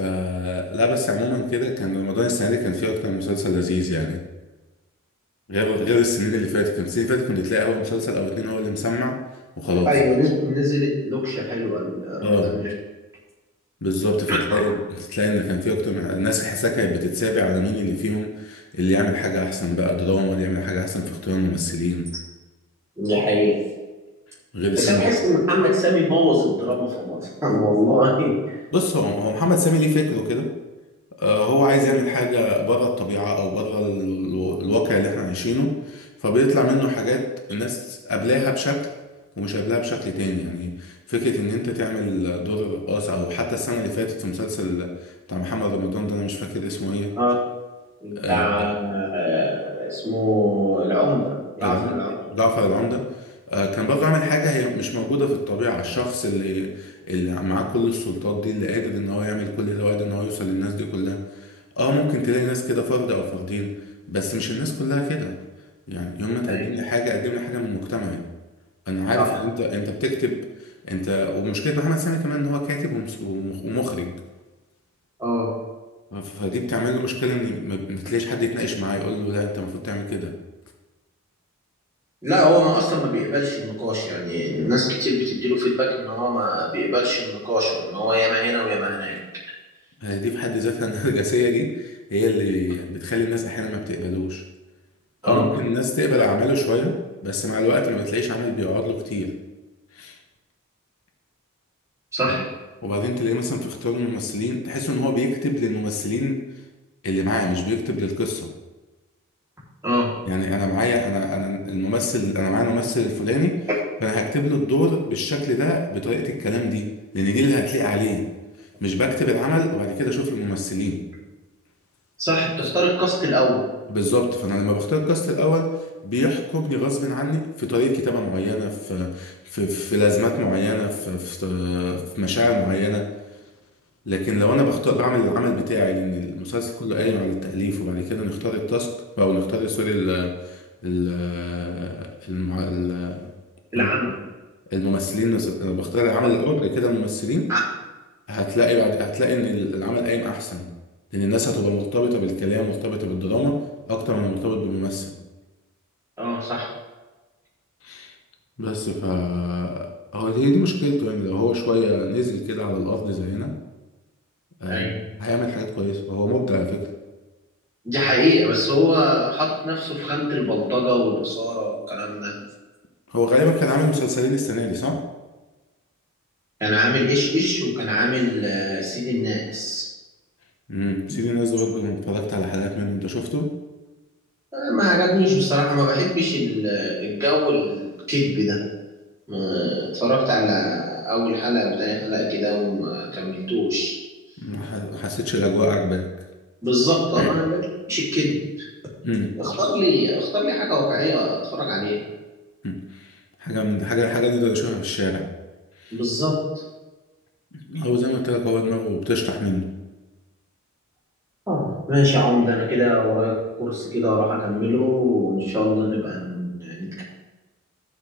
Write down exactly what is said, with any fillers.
آه لا بس عموما كده كان رمضان السنه دي كان فيه اكتر من مسلسل لذيذ يعني، غير غير السنين اللي فاتت. كان السنين اللي فاتت كنت تلاقي اول مسلسل او اتنين هو اللي مسمع وخلاص. ايوه، نزل نزلت لوكشه حلوه رمضان اه اللي فات. بالظبط، فتلاقي تلاقي ان كان في اكتر من الناس حاسه كانت بتتسابق على مين اللي فيهم اللي يعمل حاجه احسن بقى دراما، اللي يعمل حاجه احسن في اختيار الممثلين، ده حقيقي. غير بس انا السنه. بحس ان محمد سامي بوظ الدراما في مصر والله. بص، هو هو محمد سامي ليه فكره كده. آه، هو عايز يعمل حاجه بره الطبيعه او بره ال- الواقع اللي احنا عايشينه، فبيطلع منه حاجات الناس قابلاها بشكل ومش قابلاها بشكل تاني. يعني فكره ان انت تعمل دور الرقاص، او حتى السنه اللي فاتت في مسلسل بتاع محمد رمضان ده، انا مش فاكر اسمه ايه. اه، بتاع آه، آه، اسمه العمدة، جعفر الع- العمدة. جعفر العمدة. آه، كان برضه عامل حاجة هي مش موجودة في الطبيعة. الشخص اللي اللي معاه كل السلطات دي، اللي قادر إن هو يعمل كل ده وقادر إن هو يوصل للناس دي كلها. اه ممكن تلاقي ناس كده فرد أو فردين، بس مش الناس كلها كده. يعني يوم ما تقدم لي ايوه حاجة، قدم لي حاجة من مجتمعي. أنا عارف إن أنت صح. أنت بتكتب. أنت ومشكلة محمد سامي كمان إن هو كاتب ومس- ومخ- ومخرج. اه فدي بتعمل له مشكلة إن ما ما تلاقيش حد يتناقش معاه يقول له لا أنت المفروض تعمل كده. لا، هو ما اصلا ما بيقبلش النقاش، يعني الناس كتير بتديله فيدباك ان هو ما بيقبلش النقاش، ان هو ياما هنا وياما هناك. هي دي في حد ذاتها النرجسية دي هي اللي بتخلي الناس أحيانا ما بتقبلوش. أو ممكن اه الناس تقبل أعماله شوية، بس مع الوقت ما بتلاقيش عامل بيقعد له كتير. صح. وبعدين تلاقيه مثلا في اختيار الممثلين تحس إن هو بيكتب للممثلين اللي معاه، مش بيكتب للقصة. اه يعني أنا معايا أنا أنا الممثل أنا معايا الممثل الفلاني، فأنا هكتب له الدور بالشكل ده بطريقة الكلام دي، لأن دي اللي هتليق عليه. مش بكتب العمل وبعد كده أشوف الممثلين. صح، تختار الكاست الاول. بالظبط، فانا لما بختار الكاست الاول بيحكمني غصب عني في طريقه كتابه معينه، في في في لازمات معينه، في في, في مشاعر معينه. لكن لو انا بختار بعمل العمل بتاعي، لان المسلسل كله قايم على التاليف، وبعد كده نختار التاسك او نختار سوري ال ال المع- ال- العمل. الممثلين. انا بختار العمل الاول بعد كده الممثلين. هتلاقي بعد هتلاقي ان العمل قايم احسن، لان الناس هتبقى مرتبطه بالكلام، مرتبطه بالدراما اكتر من مرتبط بالممثل. اه صح. بس ف هو دي دي مشكلته. يعني لو هو شويه نزل كده على الارض زينا، آه، ايوه هيعمل حاجات كويسه. هو مبدع على فكره. دي حقيقة، بس هو حاطط نفسه في خانة البلطجة والإثارة والكلام ده. هو غالبا كان عامل مسلسلين السنه دي، صح؟ كان عامل إيش إيش، وكان عامل آه، سيد الناس. امم سيدي الناس ده برضه أنا اتفرجت على حلقات منه، انت شفته؟ آه، ما عجبنيش بصراحة، ما بحبش ال- الجو الكذب ده. ما اتفرجت على أول حلقة وتاني حلقة كده وما كملتوش. ما ح- حسيتش الاجواء عجباك؟ بالظبط، أه أنا ما بحبش الكذب. امم اختار لي اختار لي حاجة واقعية أتفرج عليها. أمم. حاجه من حاجه حاجه نقدر نشوفها في الشارع. بالظبط. هو زي ما قلت لك، هو دماغه بتشطح منه. اه ماشي يا عمد، انا كده ورايا كورس كده اروح اكمله، وان شاء الله نبقى ن- نتكلم.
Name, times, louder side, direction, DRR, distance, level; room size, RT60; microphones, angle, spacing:
voice 1, 0.0-4.2 5.5-9.2 9.6-9.9 12.2-12.5 13.8-22.1 24.5-25.0 28.7-30.5 31.2-38.9 39.4-44.9 45.3-47.1 48.2-48.7 51.6-52.0 52.3-53.0 53.5-61.2 61.8-63.7 64.1-65.4 65.9-68.2 68.9-70.4 70.8-74.2 76.1-80.3 90.0-94.4 95.2-96.9 97.2-99.3 100.0-100.1 102.2-102.3 102.8-106.4 107.0-108.5 110.3-113.6 114.0-116.9 117.1-118.2 118.8-121.0 123.9-125.7 126.0-133.1 134.1-138.9 139.2-143.3 143.8-143.9 144.7-147.5 148.3-150.7 151.1-153.6 153.9-155.1 157.8-158.1 158.6-159.9 160.1-163.5 164.6-164.9 165.2-166.9 173.1-175.0 180.7-183.5 194.4-196.0 197.2-197.3 199.0-199.3 202.6-202.8 203.4-205.2 205.8-205.9 207.7-209.7, left 2 dB, 70° left, 3 dB, 1.2 m, -23 dB
voice 2, 9.9-12.7 14.3-14.6 23.0-23.5 24.8-28.6 47.2-47.3 48.0-52.1 66.5-66.7 69.2-69.3 75.2-75.5 82.2-89.2 95.2-95.5 102.1-102.4 109.8-110.1 122.2-123.6 143.7-144.1 147.5-147.6 156.2-156.7 164.7-164.9 167.8-172.4 176.6-179.9 184.5-188.6 189.3-194.0 196.6-198.7 199.4-202.0 205.9-206.6 211.5-217.0, left 1 dB, 15° right, -8 dB, 4.1 m, -22 dB
13.5 x 7.6 x 3.7 m, 1.1 s
head